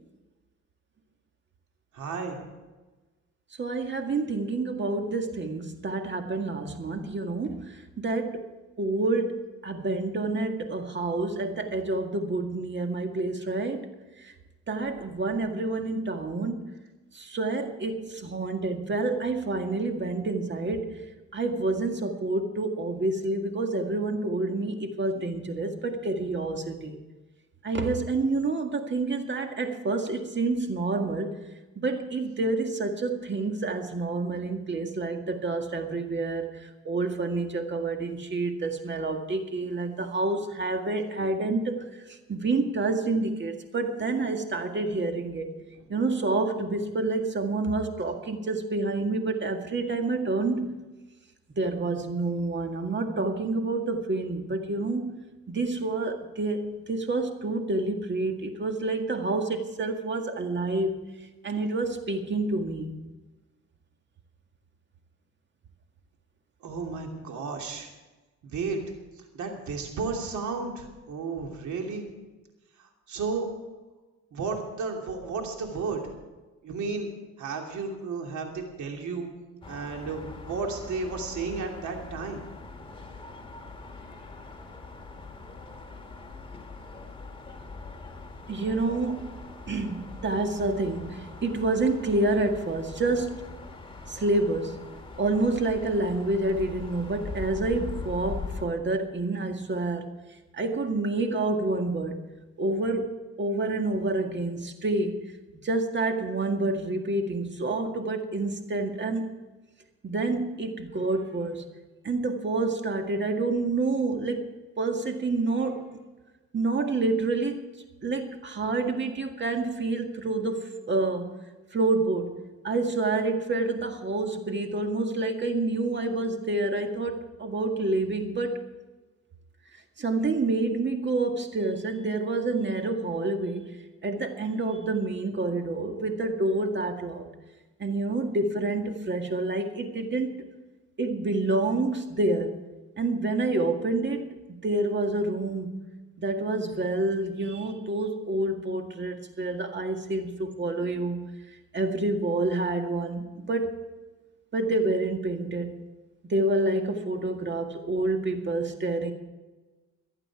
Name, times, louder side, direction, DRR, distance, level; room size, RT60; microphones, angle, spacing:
voice 1, 1.9-2.4 66.6-67.9 68.4-68.8 69.3-72.1 73.1-73.5 74.3-76.0 76.6-77.1 77.4-79.3 79.7-82.4, right 4 dB, 70° right, 2 dB, 3.0 m, -33 dB
voice 2, 3.6-8.5 8.8-13.9 14.2-14.3 14.7-16.6 17.1-21.0 21.3-27.0 27.6-31.3 31.8-45.5 45.9-50.8 51.6-55.2 55.5-61.0 61.4-62.9 88.5-89.3 89.7-93.4 94.1-94.8 95.2-100.1 100.5-102.2 102.6-105.2 105.6-109.3 110.0-111.6 112.0-114.5 114.8-116.0 116.5-117.6 118.0-121.3 121.7-122.3 122.6-128.6 130.0-133.7 134.0-137.3 137.8-140.5 141.0-142.5 143.0-145.9 146.2-151.3 151.7-153.7 154.5-155.8 156.2-159.1, right 2 dB, 35° right, 5 dB, 2.0 m, -28 dB
sound 1, 79.6-98.7, left 3 dB, 15° left, 2.2 m, -42 dB
24.0 x 8.8 x 4.8 m, 1.2 s
cardioid pair, 90°, 30 cm